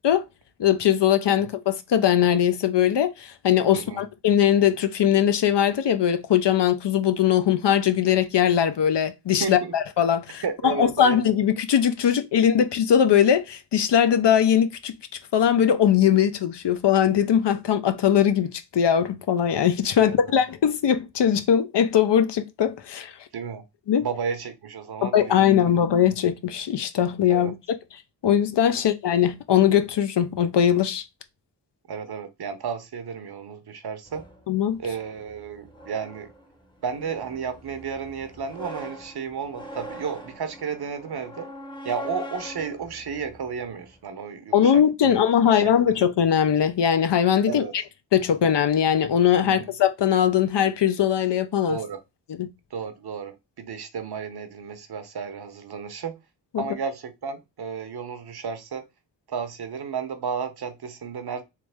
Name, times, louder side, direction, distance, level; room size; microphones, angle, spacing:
voice 1, 0.6-14.9 15.3-23.1 23.9-24.0 25.0-27.5 28.2-31.0 34.5-34.8 44.5-47.6 48.1-51.8 52.4-52.5 56.5-56.6, left 9 dB, 75° left, 0.6 m, -20 dB
voice 2, 3.7-4.0 9.4-9.7 10.4-11.2 19.9-20.4 23.3-23.6 24.0-25.7 27.3-27.5 28.7-28.9 31.9-34.2 34.8-36.3 36.8-41.5 41.8-45.7 47.5-47.7 49.4-49.7 51.7-52.0 52.7-56.2 56.6-58.9 59.3-61.4, right 6 dB, 65° right, 0.8 m, -33 dB
sound 1, 34.1-44.0, equal, 10° left, 0.7 m, -43 dB
3.3 x 3.1 x 3.4 m
wide cardioid pair, 95°, 42 cm